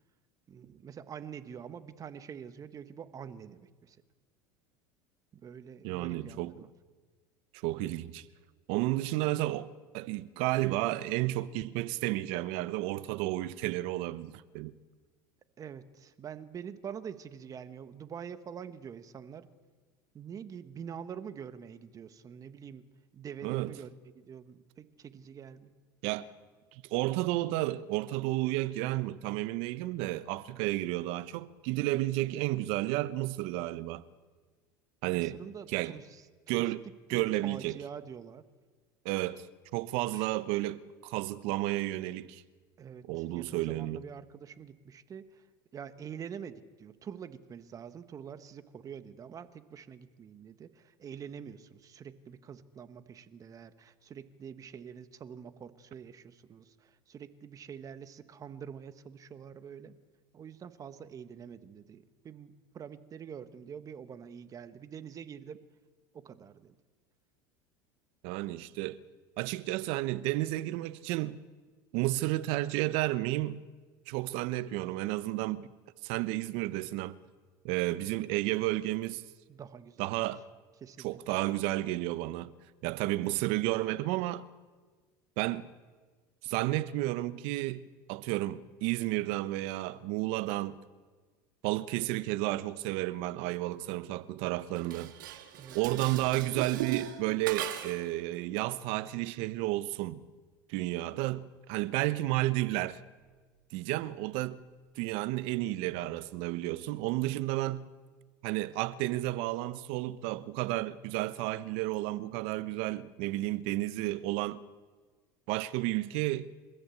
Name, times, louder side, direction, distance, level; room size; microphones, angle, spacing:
voice 1, 0.5-4.0 5.3-6.7 15.6-19.5 20.1-22.9 23.1-23.9 24.1-25.7 35.1-36.2 36.5-36.7 37.1-38.4 40.1-40.3 42.8-45.4 45.7-60.0 60.3-65.6 66.1-66.7 79.5-80.2 80.8-81.2 95.5-95.8, right 7 dB, 35° right, 1.4 m, -46 dB
voice 2, 5.8-6.5 7.6-8.2 8.7-14.7 23.4-23.7 26.0-26.3 26.7-34.0 35.0-35.4 35.7-35.9 36.5-36.8 37.1-37.7 39.0-39.5 39.7-42.4 43.1-44.0 68.2-69.0 69.4-71.4 71.9-73.6 74.1-75.7 76.0-77.2 77.6-79.2 80.0-80.4 81.0-82.5 82.8-84.5 85.4-85.7 86.4-87.8 88.1-90.8 91.6-95.1 95.7-100.2 100.7-103.0 103.7-104.6 105.0-107.9 108.4-114.6 115.5-116.5, right 17 dB, 65° right, 1.0 m, -32 dB
Dishes pots and pans, 94.8-98.1, right 12 dB, 90° right, 1.8 m, -38 dB
28.5 x 14.0 x 8.5 m
supercardioid pair, 100°, 10 cm